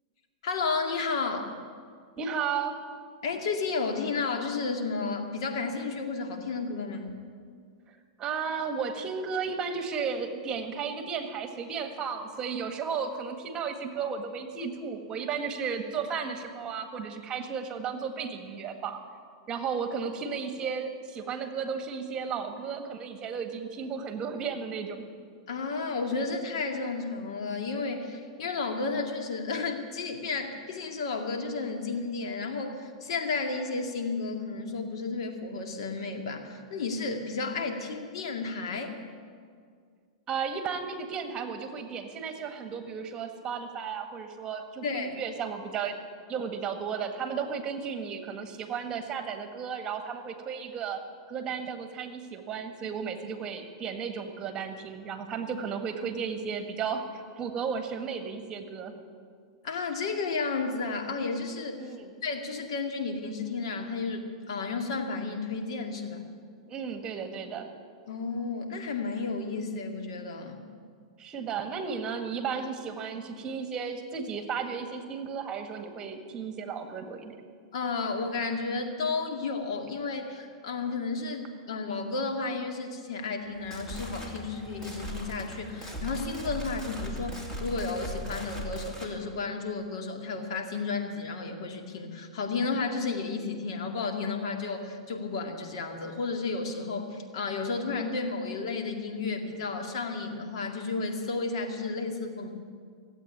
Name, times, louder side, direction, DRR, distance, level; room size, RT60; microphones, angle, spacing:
voice 1, 0.4-1.5 3.2-7.1 25.5-38.9 44.8-45.2 59.6-61.8 62.2-66.2 68.1-70.6 77.7-102.5, left 4 dB, 70° left, 4 dB, 2.1 m, -32 dB
voice 2, 2.2-2.8 7.9-19.0 19.5-25.0 40.3-46.0 46.3-51.0 51.3-58.9 61.8-62.1 66.7-67.7 71.2-77.4, right 6 dB, 30° right, 7 dB, 1.7 m, -34 dB
square wheeled steamroller, 83.5-89.1, equal, 20° left, 2.9 m, -39 dB
16.5 x 8.2 x 9.8 m, 2.1 s
hypercardioid pair, 120°, 3 cm